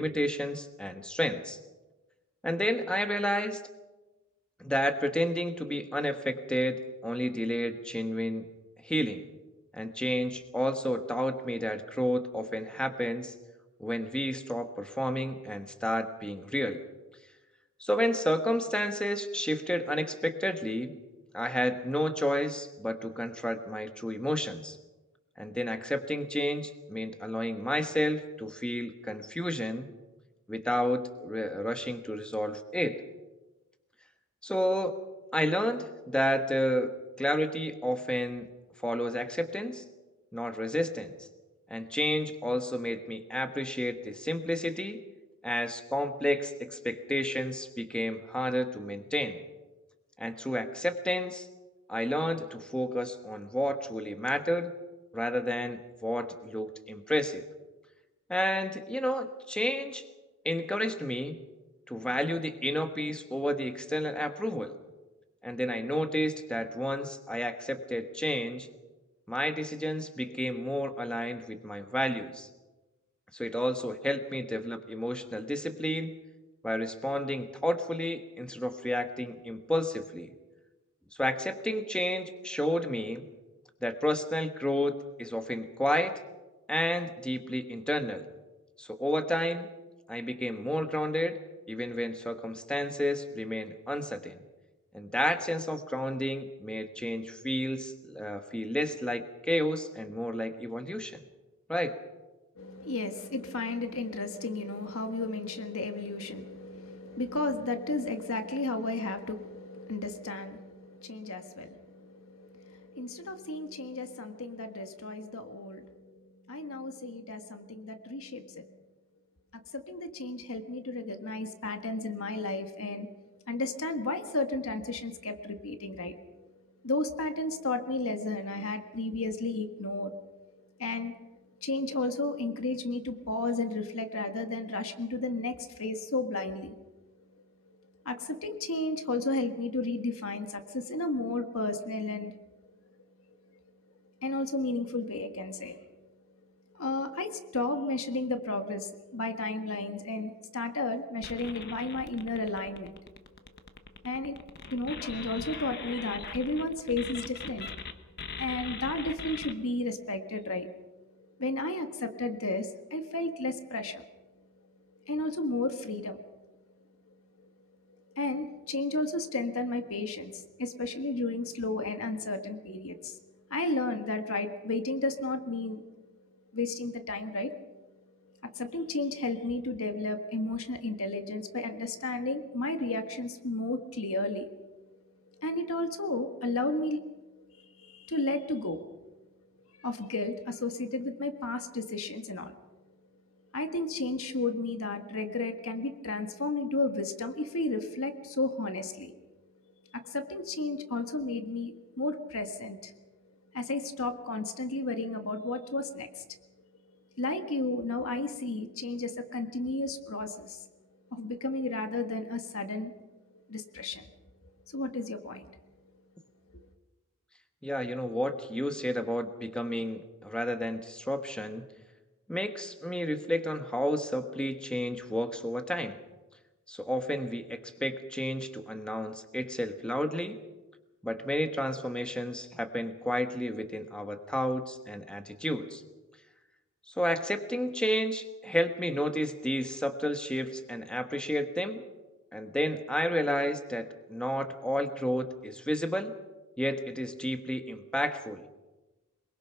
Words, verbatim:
limitations and strengths. And then I realized that pretending to be unaffected only delayed genuine healing. And change also taught me that growth often happens when we stop performing and start being real. So, when circumstances shifted unexpectedly, I had no choice but to confront my true emotions. And then accepting change meant allowing myself to feel confusion without re- rushing to resolve it. So, I learned that uh, clarity often follows acceptance, not resistance. And change also made me appreciate the simplicity as complex expectations became harder to maintain. And through acceptance, I learned to focus on what truly mattered rather than what looked impressive. And you know, change encouraged me to value the inner peace over the external approval. And then I noticed that once I accepted change, my decisions became more aligned with my values. So it also helped me develop emotional discipline by responding thoughtfully instead of reacting impulsively. So accepting change showed me that personal growth is often quiet and deeply internal. So over time, I became more grounded even when circumstances remained uncertain. And that sense of grounding made change feels uh, feel less like chaos and more like evolution. Right? Yes, it find it interesting, you know, how you mentioned the evolution. Because that is exactly how I have to understand change as well. Instead of seeing change as something that destroys the old, I now see it as something that reshapes it. Accepting the change helped me to recognize patterns in my life and understand why certain transitions kept repeating, right? Those patterns taught me lesson I had previously ignored. And change also encouraged me to pause and reflect rather than rush into the next phase so blindly. Accepting change also helped me to redefine success in a more personal and and also meaningful way, I can say. Uh, I stopped measuring the progress by timelines and started measuring it by my inner alignment. And it, you know, change also taught me that everyone's face is different, and that difference should be respected, right? When I accepted this, I felt less pressure and also more freedom. And change also strengthened my patience, especially during slow and uncertain periods. I learned that right waiting does not mean wasting the time, right? Accepting change helped me to develop emotional intelligence by understanding my reactions more clearly. And it also allowed me to let to go of guilt associated with my past decisions and all. I think change showed me that regret can be transformed into a wisdom if we reflect so honestly. Accepting change also made me more present as I stopped constantly worrying about what was next. Like you, now I see change as a continuous process of becoming rather than a sudden depression. So, what is your point? Yeah, you know what you said about becoming rather than disruption makes me reflect on how subtly change works over time. So often we expect change to announce itself loudly, but many transformations happen quietly within our thoughts and attitudes. So accepting change helped me notice these subtle shifts and appreciate them. And then I realized that not all growth is visible, yet it is deeply impactful.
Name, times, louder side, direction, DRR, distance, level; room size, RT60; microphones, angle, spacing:
voice 1, 0.0-1.6 2.4-3.6 4.6-8.4 8.8-9.2 9.7-13.3 13.8-16.8 17.8-20.9 21.3-24.8 25.4-29.9 30.5-33.0 34.4-34.9 35.3-38.5 38.8-39.8 40.3-41.3 41.7-45.0 45.4-49.4 50.2-51.5 51.9-54.7 55.1-57.4 58.3-60.0 60.4-61.4 61.9-64.7 65.4-68.7 69.3-72.5 73.3-76.1 76.6-80.3 81.2-83.3 83.8-86.1 86.7-88.2 88.8-89.7 90.1-91.4 91.7-94.4 94.9-101.2 101.7-102.0 217.6-221.7 222.3-226.0 226.7-230.4 231.0-235.8 237.0-241.8 242.3-246.1 246.6-248.5, equal, 5° left, 7 dB, 1.3 m, -31 dB
voice 2, 102.6-116.1 116.4-118.8 119.7-123.1 123.5-126.4 126.8-130.2 130.8-131.2 131.6-136.7 138.0-142.3 144.2-145.8 146.7-152.9 154.0-154.4 154.7-157.7 158.3-160.7 161.4-164.0 165.0-166.2 167.4-167.5 168.1-173.2 173.5-175.8 176.5-177.5 178.4-184.5 185.4-187.0 187.6-188.8 189.8-192.5 193.5-199.1 199.9-202.9 203.5-206.2 207.1-210.7 211.1-212.9 213.5-214.1 214.7-215.5, left 2 dB, 70° left, 8 dB, 1.6 m, -33 dB
sound 1, 151.2-157.9 158.2-159.5, left 5 dB, 50° left, 1.3 m, -41 dB
23.5 x 22.0 x 5.8 m, 1.1 s
head